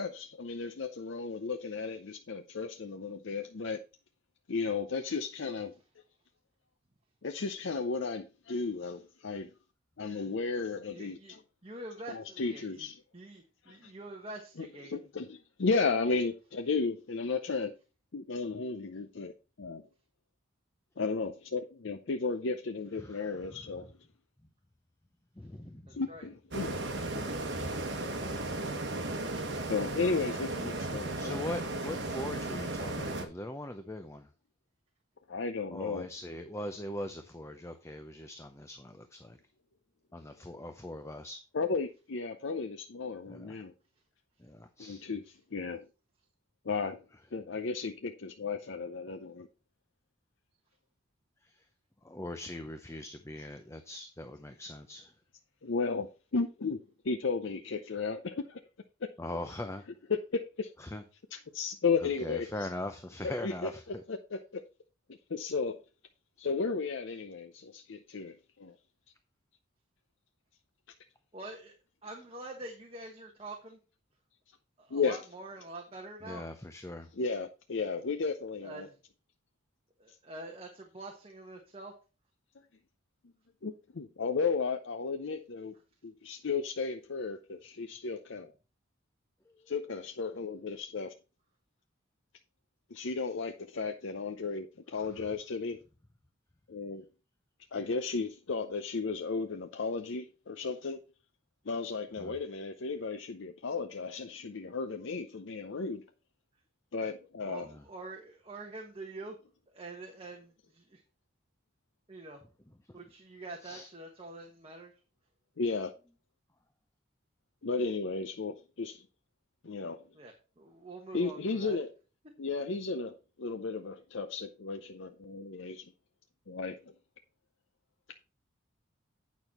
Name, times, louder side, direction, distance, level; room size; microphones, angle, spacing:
voice 1, 0.0-3.8 4.5-5.7 7.2-9.5 10.0-11.4 12.1-13.0 13.7-13.9 14.6-17.7 18.1-19.3 19.6-19.8 21.0-23.9 25.9-26.8 27.1-27.4 29.7-31.3 35.3-36.1 41.5-43.7 44.8-45.9 46.6-47.0 47.3-49.5 55.6-56.8 57.0-58.6 60.3-60.7 61.3-62.7 63.4-64.6 65.3-65.8 66.4-68.7 74.9-75.2 77.1-78.9 83.6-85.7 86.0-88.5 89.7-91.1 92.9-95.8 96.7-97.0 97.7-101.0 101.7-106.0 106.9-107.7 115.6-115.9 117.6-119.0 119.6-120.0 121.1-121.9 122.4-125.9 126.5-126.8, left 4 dB, 70° left, 0.6 m, -34 dB
voice 2, 10.9-11.4 11.6-12.9 13.1-14.9 25.9-26.3 71.3-71.7 72.0-73.8 74.8-76.4 78.6-79.0 80.0-81.9 107.4-109.3 109.7-111.0 112.1-112.4 112.9-114.9 120.1-121.8, right 2 dB, 30° right, 1.2 m, -45 dB
voice 3, 23.0-23.6 25.4-25.9 31.2-34.3 35.7-39.4 40.1-41.4 43.3-43.6 44.4-45.0 51.4-51.6 52.0-55.1 59.2-59.8 60.8-61.0 62.0-63.8 76.2-77.1 89.5-89.7 95.0-95.4 102.2-102.4 107.7-107.8 113.6-113.9, left 1 dB, 15° left, 0.6 m, -41 dB
sound 1, 26.5-33.3, right 2 dB, 55° right, 1.2 m, -35 dB
9.0 x 6.2 x 4.2 m
head